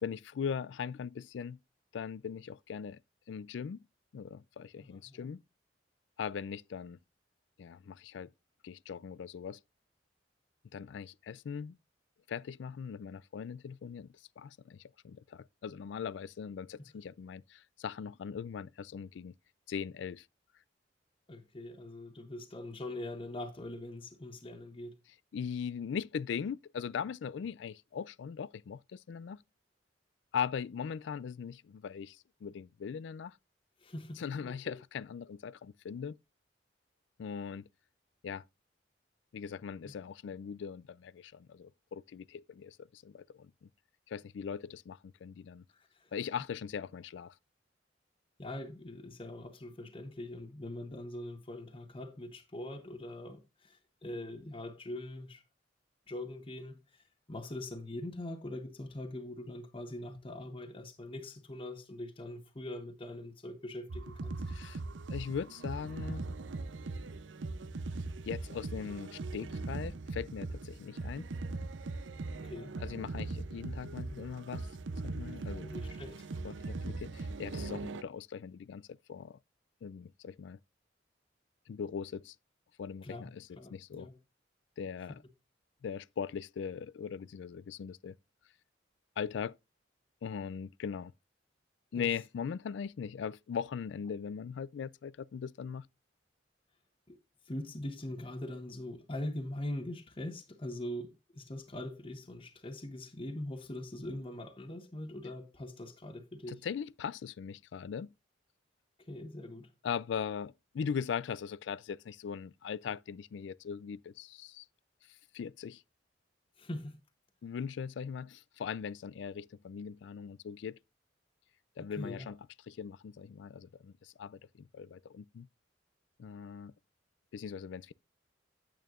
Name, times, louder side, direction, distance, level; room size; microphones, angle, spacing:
voice 1, 0.0-1.6 1.9-3.0 3.3-3.8 4.1-5.4 6.2-7.0 7.6-8.3 8.6-9.6 10.7-11.8 12.3-19.3 19.7-20.3 25.3-29.4 30.3-33.4 34.2-36.2 37.2-37.7 38.2-38.4 39.3-43.7 44.1-45.6 46.1-47.3 64.5-64.8 65.1-66.3 68.3-71.3 72.8-74.7 75.0-75.7 76.4-79.4 79.8-80.6 81.7-82.4 82.8-84.1 84.8-85.2 85.8-88.1 89.2-89.6 90.2-91.1 91.9-95.9 106.5-108.1 109.8-114.7 115.3-115.8 117.4-120.8 121.8-125.5 126.2-126.7 127.3-127.9, left 7 dB, 70° left, 0.3 m, -40 dB
voice 2, 4.8-5.3 21.3-25.0 33.8-34.8 39.8-39.9 45.8-46.1 48.4-55.4 56.1-56.8 57.3-64.4 72.4-72.7 75.3-76.3 83.0-83.3 83.6-84.2 92.0-92.1 97.1-97.2 97.5-106.6 109.0-109.7 116.6-116.9 122.0-122.3, left 1 dB, 30° left, 1.1 m, -42 dB
sound 1, 63.9-78.0, right 3 dB, 90° right, 0.6 m, -40 dB
9.1 x 8.8 x 2.4 m
head